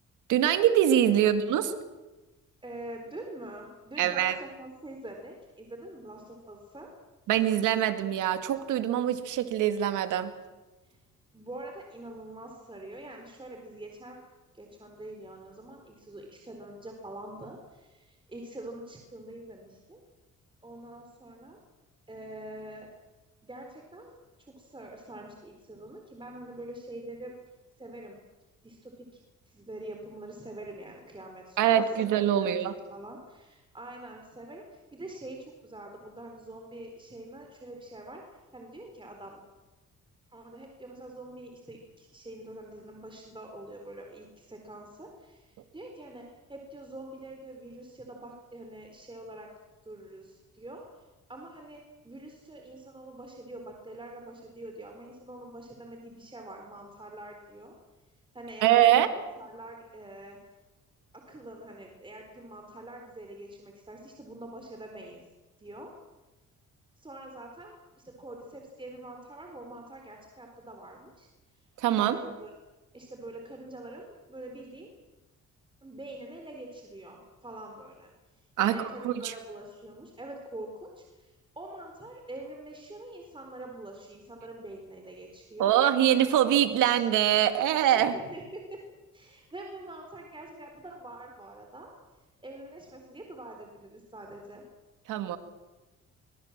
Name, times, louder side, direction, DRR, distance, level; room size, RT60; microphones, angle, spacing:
voice 1, 0.3-1.7 4.0-4.4 7.3-10.3 31.6-32.7 58.6-59.1 71.8-72.2 78.6-79.3 85.6-88.2 95.1-95.4, right 11 dB, 90° right, 8 dB, 2.2 m, -24 dB
voice 2, 2.6-6.9 10.8-11.0 11.3-14.2 14.5-20.0 20.6-21.6 22.1-22.9 23.4-24.1 24.4-27.3 27.8-28.2 28.6-29.2 29.5-32.1 32.4-32.5 32.9-39.4 40.3-49.5 49.8-57.8 58.3-60.4 61.1-65.2 65.6-65.9 67.0-71.3 72.0-72.5 72.9-74.9 75.8-78.1 78.6-85.7 87.9-88.8 89.1-91.9 92.4-94.6, right 1 dB, 15° right, 2 dB, 4.2 m, -45 dB
24.0 x 22.5 x 7.5 m, 1.1 s
cardioid pair, 90°, 30 cm